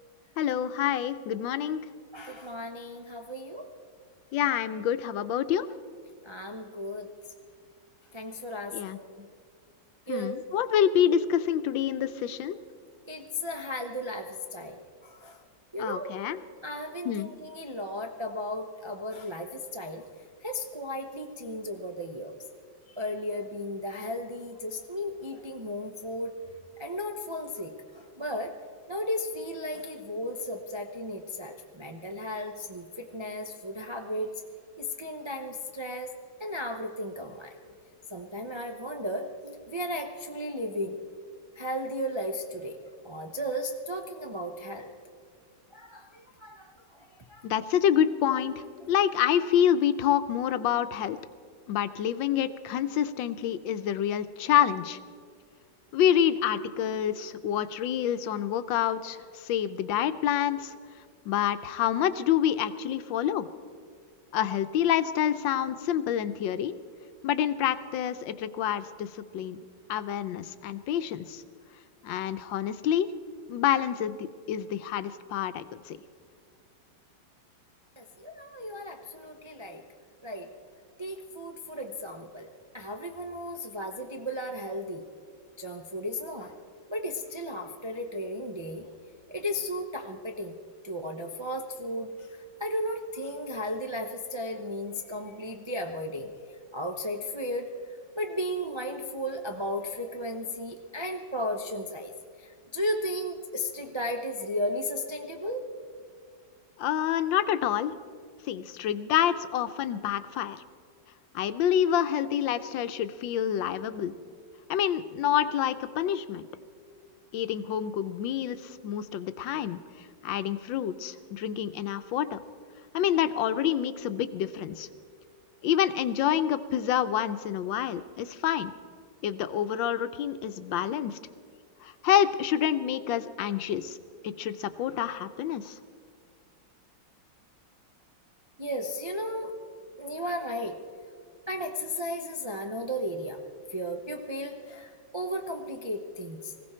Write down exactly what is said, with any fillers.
Hello, hi, good morning. Good morning. How are you? Yeah, I'm good. How about you? I'm good. Thanks for Yeah. asking. Hmm. Yes, What we'll be discussing today in this session? it's a healthy lifestyle. You know, Okay. I've been Hmm. thinking a lot about our lifestyle has quietly changed over the years. Earlier, being the healthy just mean eating home food and not fall sick. But nowadays, feel like a whole subject in itself. Mental health, sleep fitness, food habits, screen time, stress, and everything combined. Sometimes I wonder we are actually living healthier lives today or just talking about health. That's such a good point. Like, I feel we talk more about health, but living it consistently is the real challenge. We read articles, watch reels on workouts, save the diet plans, but how much do we actually follow? A healthy lifestyle sounds simple in theory, but in practice it requires discipline, awareness, and patience. And honestly, balance is the, is the hardest part, I could say. Yes, you know, you are absolutely like right. Take food for example. Everyone knows vegetable are healthy. Junk food is not. But still after a training day, it is so tempting to order fast food. I do not think healthy lifestyle means completely avoiding outside food, but being mindful about frequency and portion size. Do you think strict diet is really sustainable? Uh, not at all. See, strict diets often backfire. I believe a healthy lifestyle should feel livable. I mean, not like a punishment. Eating home cooked meals most of the time, adding fruits, drinking enough water. I mean, that already makes a big difference. Even enjoying a pizza once in a while is fine if the overall routine is balanced. Health shouldn't make us anxious, it should support our happiness. Yes, you know, you are right. And exercise is another area where people overcomplicate things.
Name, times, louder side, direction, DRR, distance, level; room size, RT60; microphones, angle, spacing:
voice 1, 0.4-1.8 4.3-5.7 8.7-9.0 10.1-12.6 15.8-16.4 17.0-17.3 47.4-51.2 51.7-55.0 55.9-60.7 61.3-63.5 64.3-66.8 67.2-69.6 69.9-71.4 72.0-73.1 73.5-76.0 106.8-107.9 108.5-110.6 111.3-114.1 114.7-116.4 117.3-119.8 120.2-122.4 122.9-124.9 125.6-128.7 129.2-131.2 131.8-134.0 134.2-135.7, left 10 dB, 85° left, 12 dB, 1.4 m, -27 dB
voice 2, 2.1-3.7 6.2-7.1 8.1-9.3 10.1-10.4 13.1-15.4 15.7-16.1 16.6-20.1 20.4-22.4 22.9-26.3 26.8-28.5 28.9-34.3 34.8-36.1 36.4-37.6 38.1-41.0 41.5-42.8 43.0-44.9 45.7-47.5 78.0-79.8 80.2-80.5 81.0-82.5 82.7-85.0 85.6-86.5 86.9-88.9 89.3-90.5 90.8-96.3 96.7-97.7 98.1-102.1 102.4-105.6 138.6-139.6 140.0-140.8 141.5-143.4 143.7-146.5, equal, 45° right, 3 dB, 0.3 m, -35 dB
20.0 x 16.5 x 4.4 m, 2.1 s
omnidirectional pair, 2.0 m